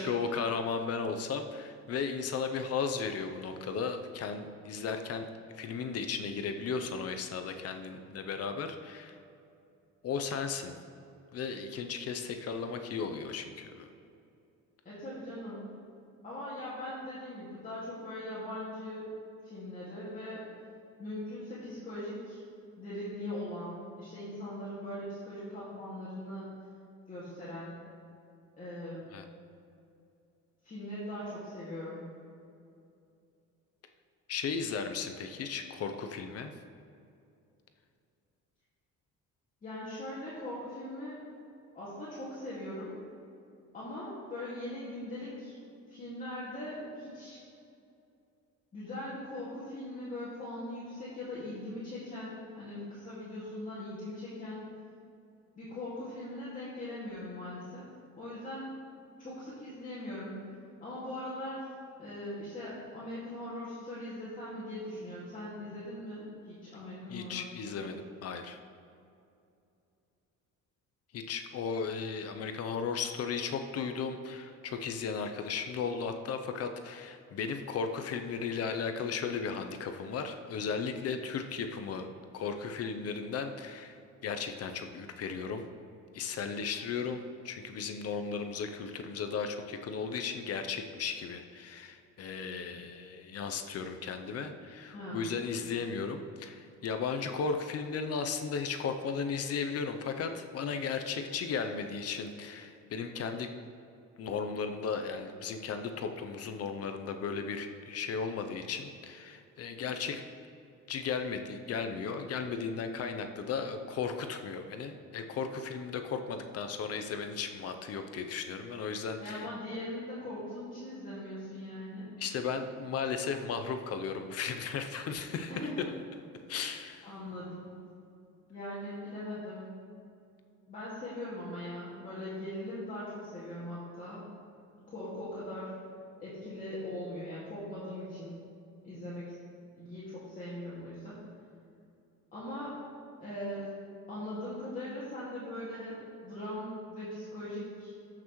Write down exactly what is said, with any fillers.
O kahraman ben olsam ve insana bir haz veriyor bu noktada. Kend, izlerken filmin de içine girebiliyorsan o esnada kendinle beraber o sensin. Ve ikinci kez tekrarlamak iyi oluyor çünkü. E tabii canım. Ama ya ben dediğim gibi daha çok böyle yabancı filmleri ve mümkünse psikolojik derinliği olan, işte insanların böyle psikolojik katmanlarını gösteren e, Evet. filmleri daha çok seviyorum. Şey izler misin peki hiç? Korku filmi. Yani şöyle korku filmi aslında çok seviyorum ama böyle yeni gündelik filmlerde hiç güzel bir korku filmi böyle puanı yüksek ya da ilgimi çeken hani kısa videosundan ilgimi çeken bir korku filmine denk gelemiyorum maalesef. O yüzden çok sık izleyemiyorum. Ama bu aralar e, işte American Horror Story izlesem mi diye düşünüyorum. Sen izledin mi hiç American Hiç Horror Story? izlemedim. Hayır. Hiç o e, American Horror Story'yi çok duydum. Çok izleyen arkadaşım da oldu hatta. Fakat benim korku filmleriyle alakalı şöyle bir handikapım var. Özellikle Türk yapımı korku filmlerinden gerçekten çok ürperiyorum. İçselleştiriyorum. Çünkü bizim normlarımıza, kültürümüze daha çok yakın olduğu için gerçekmiş gibi e, yansıtıyorum kendime. Bu Ha. yüzden izleyemiyorum. Yabancı korku filmlerini aslında hiç korkmadan izleyebiliyorum. Fakat bana gerçekçi gelmediği için benim kendi normlarında yani bizim kendi toplumumuzun normlarında böyle bir şey olmadığı için e, gerçekçi gelmedi, gelmiyor. Gelmediğinden kaynaklı da korkutmuyor beni. E, korku filminde korkmadıktan sonra izlemenin hiçbir mantığı yok diye düşünüyorum ben. O yüzden Ya ama diğerinde korktuğun için izlemiyorsun yani. işte ben maalesef mahrum kalıyorum bu filmlerden. Anladım. Yani bilemedim. Ben seviyorum ama ya. Böyle gerilim daha çok seviyorum hatta. Korku o kadar etkili olmuyor. Yani korkmadığım için izlemek iyi çok sevmiyorum o yüzden. Ama e, anladığım kadarıyla sen de böyle dram ve psikolojik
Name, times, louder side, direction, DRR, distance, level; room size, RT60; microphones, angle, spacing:
voice 1, 0.0-5.3 5.5-9.2 10.0-10.8 11.3-13.9 29.1-29.2 34.3-36.5 67.1-68.6 71.1-82.1 82.3-85.6 86.1-103.5 104.2-110.2 110.9-119.5 122.2-125.5 126.5-127.1, left 5 dB, 50° left, 7 dB, 0.6 m, -35 dB
voice 2, 14.8-15.7 16.2-19.1 19.4-20.5 21.0-22.4 22.8-26.5 27.1-27.7 28.6-29.0 30.6-32.0 39.6-41.2 41.7-43.0 43.7-45.6 45.9-47.4 48.7-54.7 55.6-57.9 58.2-58.7 59.2-60.5 60.8-61.7 62.0-67.9 94.9-95.4 119.2-122.1 125.5-125.8 127.0-127.8 128.5-129.8 130.7-134.2 134.9-135.8 136.2-138.4 138.8-139.3 139.7-141.2 142.3-142.8 143.2-143.7 144.1-148.0, left 1 dB, 25° left, -9 dB, 2.1 m, -40 dB
13.5 x 5.9 x 3.1 m, 2.6 s
cardioid pair, 140°, 31 cm